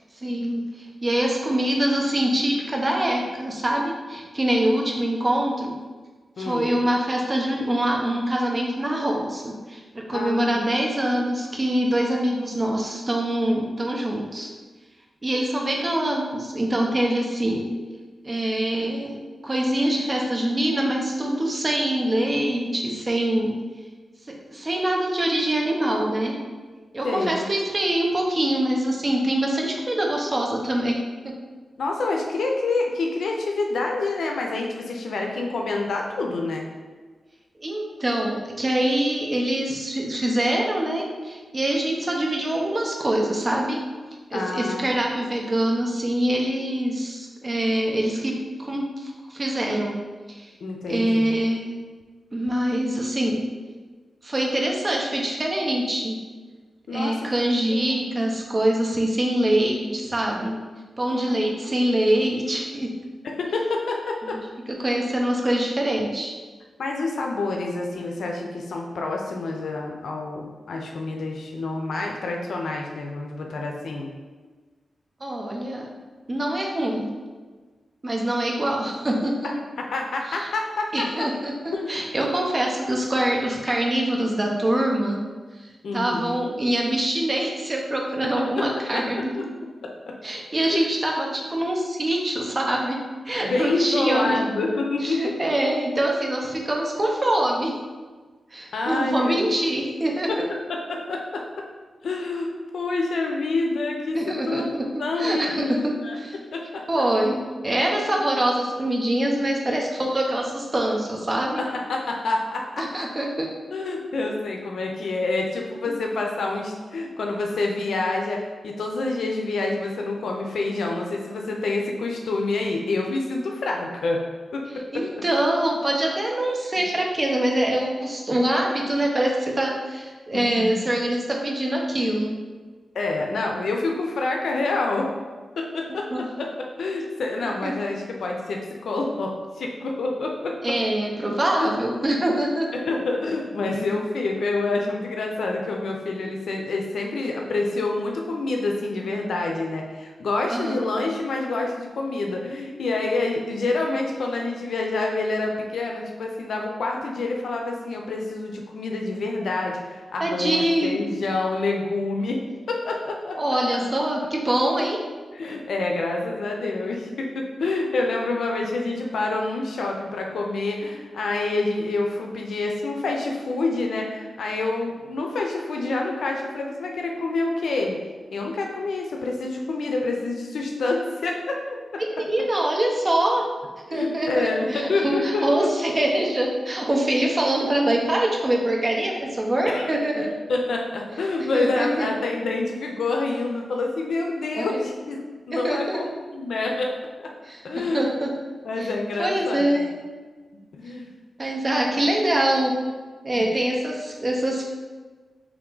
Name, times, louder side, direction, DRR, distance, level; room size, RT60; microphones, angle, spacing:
voice 1, 0.2-5.8 6.4-14.5 15.2-17.7 18.2-19.2 19.4-23.5 24.3-26.4 26.9-31.3 37.6-43.8 44.3-48.9 49.3-50.0 50.3-50.5 50.9-51.8 52.3-53.4 54.2-56.1 56.9-60.6 61.0-62.9 64.2-64.4 64.7-66.3 75.2-75.9 76.3-77.1 78.0-79.5 80.3-80.5 80.9-85.2 85.9-89.3 90.2-93.0 93.3-94.4 95.0-97.7 98.5-100.5 104.1-106.4 106.9-111.6 112.8-113.5 115.9-116.0 124.9-132.3 136.1-136.3 137.6-137.7 140.6-142.7 150.5-150.8 160.2-161.0 163.4-165.0 182.0-183.5 183.9-190.3 191.5-192.1 194.6-194.8 195.5-196.0 197.5-197.6 197.9-198.3 198.8-198.9 199.2-199.9 201.4-202.7 203.2-204.7, right 1 dB, 30° right, -1 dB, 0.7 m, -24 dB
voice 2, 6.4-6.8 10.1-10.7 27.0-27.5 31.8-36.6 44.3-44.9 50.6-51.3 56.9-57.3 61.1-61.7 63.2-64.4 66.8-74.1 79.8-81.3 81.7-81.9 85.8-86.4 88.6-89.1 89.4-89.5 89.8-90.1 90.7-90.9 93.4-95.4 98.7-99.3 100.3-100.4 100.7-101.7 102.0-104.6 105.0-106.8 107.9-108.0 111.6-113.1 113.7-124.2 124.5-125.1 130.3-130.8 132.9-135.1 135.6-136.5 136.8-140.8 141.6-141.7 142.9-162.4 162.7-163.4 165.3-178.0 178.3-181.6 181.9-182.0 183.9-185.7 189.7-190.0 190.5-195.2 195.5-196.9 197.2-197.3 197.6-198.1 198.6-200.0 200.7-201.1 203.3-203.4, left 3 dB, 85° left, 1 dB, 0.5 m, -27 dB
3.5 x 3.0 x 3.8 m, 1.4 s
wide cardioid pair, 90°, 0 cm